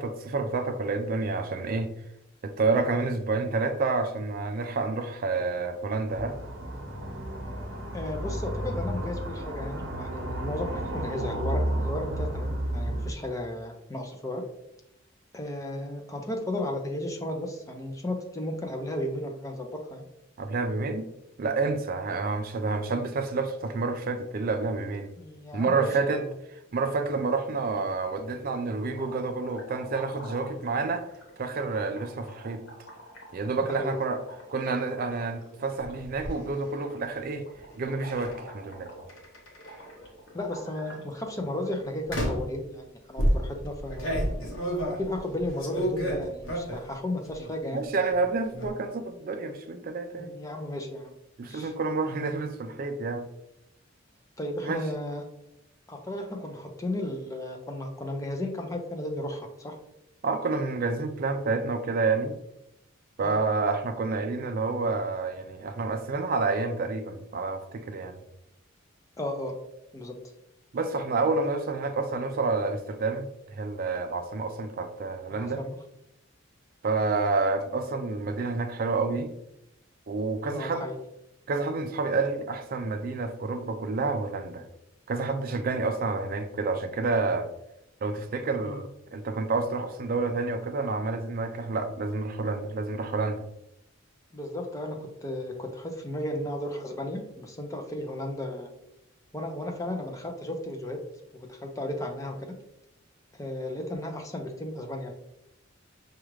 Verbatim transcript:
السفر بتاعتك ولا ايه الدنيا؟ عشان ايه الطيارة كمان اسبوعين ثلاثة عشان نلحق نروح آه، هولندا ها؟ آه بص اعتقد انا مجهز كل حاجه يعني يعني معظم الحاجات مجهزه. الورق الورق بتاعي تمام يعني مفيش حاجه ناقصه في الورق. آه اعتقد فاضل على تجهيز الشنط بس، يعني الشنط دي ممكن قبلها بيومين ولا حاجه نظبطها يعني. قبلها بيومين؟ لا انسى، ه- مش هب- مش هلبس نفس اللبس بتاعت المرة اللي فاتت، ايه اللي قبلها بيومين؟ المرة يعني اللي مش فاتت المرة اللي فاتت لما رحنا وديتنا على النرويج والجو ده كله وبتاع، نسينا ناخد جواكت معانا، في الآخر لبسنا في الخيط. يا دوبك اللي احنا ايوه. كنا كنا هن- هنتفسح بيه هناك والجو ده كله، في الآخر ايه جبنا بيه جواكت الحمد لله. لا بس ما ما تخافش المره دي، احنا كده كده مطولين يعني هنقعد براحتنا، Okay, it's over. فاكيد هاخد بالي It's المره دي all هدوم كده good. يعني، مش Perfect. هحاول ما فيهاش حاجه ماشي، يعني. يعني قبلها بأسبوع كان ظبط الدنيا، مش يومين تلاتة يعني. يا عم ماشي يا عم. مش لازم كل مرة نلبس في الحيط يعني. طيب ماشي. احنا اعتقد احنا كنا حاطين ال... كنا كنا مجهزين كام حاجه كده لازم نروحها صح؟ اه كنا مجهزين البلان بتاعتنا وكده يعني. اه. فاحنا كنا قايلين اللي هو يعني احنا مقسمينها على ايام تقريبا على ما افتكر يعني. اه اه بالظبط. بس فاحنا اول ما نوصل هناك اصلا نوصل على امستردام اللي هي العاصمة اصلا بتاعت هولندا. العاصمه. فاصلا المدينة هناك حلوة قوي، وكذا اه ده حد حقيقي. كذا حد من صحابي قال لي احسن مدينة في اوروبا كلها هولندا. كذا حد شجعني اصلا على هناك كده، عشان كده لو تفتكر مم. انت كنت عاوز تروح اصلا دولة تانية وكده، انا عمال ازيد معاك لا لازم نروح هولندا لازم نروح هولندا. بالظبط انا كنت كنت حاطط في دماغي ان انا عاوز اروح اسبانيا، بس انت قلت لي هولندا. وانا وانا فعلا لما دخلت شفت فيديوهات ودخلت قريت عنها وكده. آه لقيت انها احسن بكتير من اسبانيا.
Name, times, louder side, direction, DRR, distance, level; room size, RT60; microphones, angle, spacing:
voice 1, 0.0-1.9 2.4-6.4 20.4-21.1 21.4-25.1 25.5-26.2 26.7-31.1 31.4-32.6 33.3-34.2 34.5-37.4 37.8-38.9 47.7-50.3 51.4-53.2 54.6-54.8 60.2-62.4 63.2-68.2 70.7-75.6 76.8-79.3 80.1-80.9 81.5-84.6 85.1-87.5 88.0-93.4, right 3 dB, 45° right, 7 dB, 0.4 m, -29 dB
sound 1, 6.1-13.1, right 1 dB, 65° right, 0.9 m, -32 dB
voice 2, 7.9-14.4 15.3-20.1 25.2-26.3 33.7-33.9 40.3-44.1 45.0-47.8 50.2-51.1 51.4-51.7 54.4-55.2 55.9-59.8 63.2-63.3 69.2-69.6 69.9-70.2 75.3-75.8 80.5-80.9 88.6-88.8 94.3-98.7 99.3-101.0 101.3-102.5 103.3-105.1, left 1 dB, 15° left, 3 dB, 0.5 m, -34 dB
sound 2, 27.4-28.1 28.4-41.1, equal, 60° left, 1.2 m, -48 dB
sound 3, 35.8-36.4 38.1-38.3 39.1-39.9 40.7-41.0 42.1-42.6 43.2-46.9 47.3-47.8 48.1-48.7, equal, 80° left, 1.0 m, -30 dB
6.0 x 2.4 x 3.1 m, 0.83 s
head